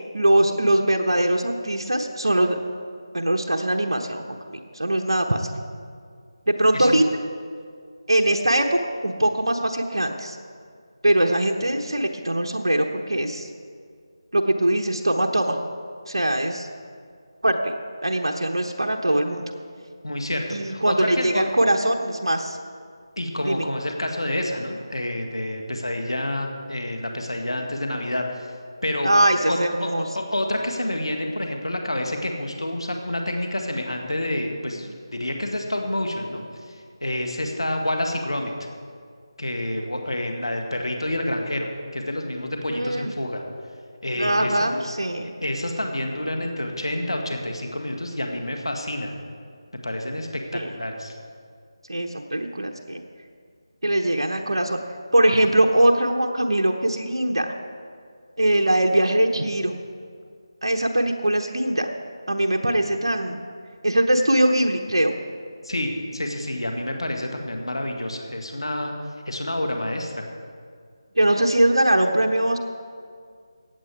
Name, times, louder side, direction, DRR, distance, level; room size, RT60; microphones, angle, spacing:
voice 1, 0.1-2.6 3.1-4.2 4.5-5.5 6.5-7.0 8.1-10.4 11.0-13.5 14.3-15.6 16.1-16.7 17.4-17.7 18.0-19.4 20.5-22.6 23.4-23.7 29.0-30.1 42.7-43.1 44.1-45.3 50.5-50.7 51.9-53.0 53.8-54.8 55.1-57.5 58.4-59.8 60.6-61.9 62.3-63.4 63.8-65.2 71.2-72.6, right 1 dB, 85° right, 2 dB, 1.0 m, -21 dB
voice 2, 20.0-21.4 23.2-28.5 28.8-29.1 29.5-29.9 30.1-36.4 37.0-38.5 39.4-43.4 44.0-44.7 45.4-49.2 49.8-51.1 65.6-68.9 69.3-70.2, left 1 dB, 85° left, 3 dB, 1.8 m, -28 dB
16.0 x 8.4 x 4.8 m, 2.1 s
figure-of-eight pair, 165°, 3 cm